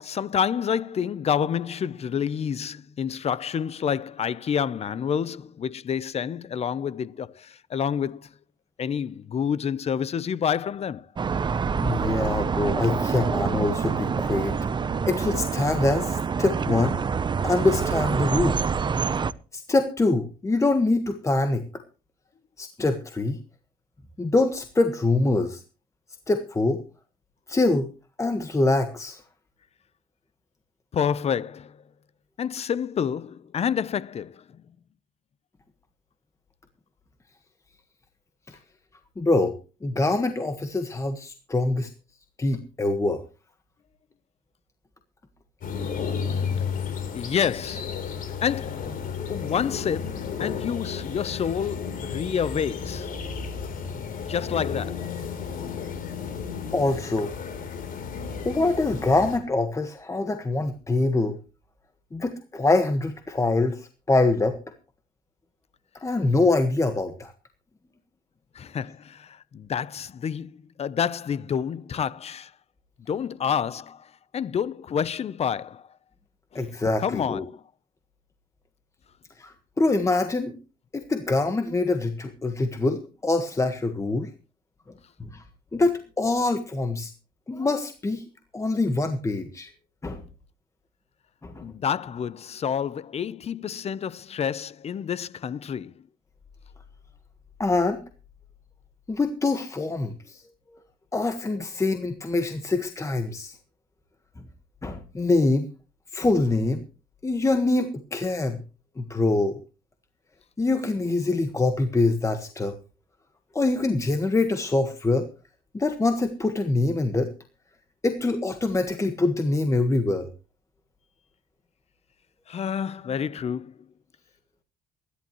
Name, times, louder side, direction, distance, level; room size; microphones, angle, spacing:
voice 1, 0.0-8.3 8.8-11.4 30.9-31.8 32.4-34.6 46.3-46.8 47.1-48.1 48.4-48.9 49.3-53.1 54.3-55.1 68.5-72.5 73.1-75.9 76.5-76.7 77.0-77.6 91.6-96.0 122.5-123.8, left 7 dB, 40° left, 0.8 m, -29 dB
sound 1, 11.2-19.3, right 6 dB, 25° right, 0.7 m, -26 dB
voice 2, 11.8-14.6 15.1-17.0 17.4-18.6 19.5-21.7 22.6-23.4 24.2-25.6 26.3-26.8 27.5-27.9 28.2-29.2 39.2-39.5 39.8-41.9 42.4-43.2 56.7-57.3 58.4-61.4 62.1-64.6 66.0-67.3 76.5-77.4 79.4-80.6 80.9-84.3 85.2-85.4 85.7-87.1 87.5-88.2 88.5-89.7 90.0-90.2 91.4-91.6 97.6-98.0 99.1-100.4 101.1-103.6 104.8-105.7 106.1-106.8 107.2-108.6 109.0-109.6 110.6-112.7 113.5-115.3 115.7-117.3 118.0-120.3, left 2 dB, 20° left, 1.5 m, -24 dB
sound 2, 11.8-16.7, right 10 dB, 85° right, 2.1 m, -44 dB
sound 3, 45.6-59.4, left 6 dB, 55° left, 3.6 m, -33 dB
23.0 x 11.5 x 3.1 m
cardioid pair, 110°, 17 cm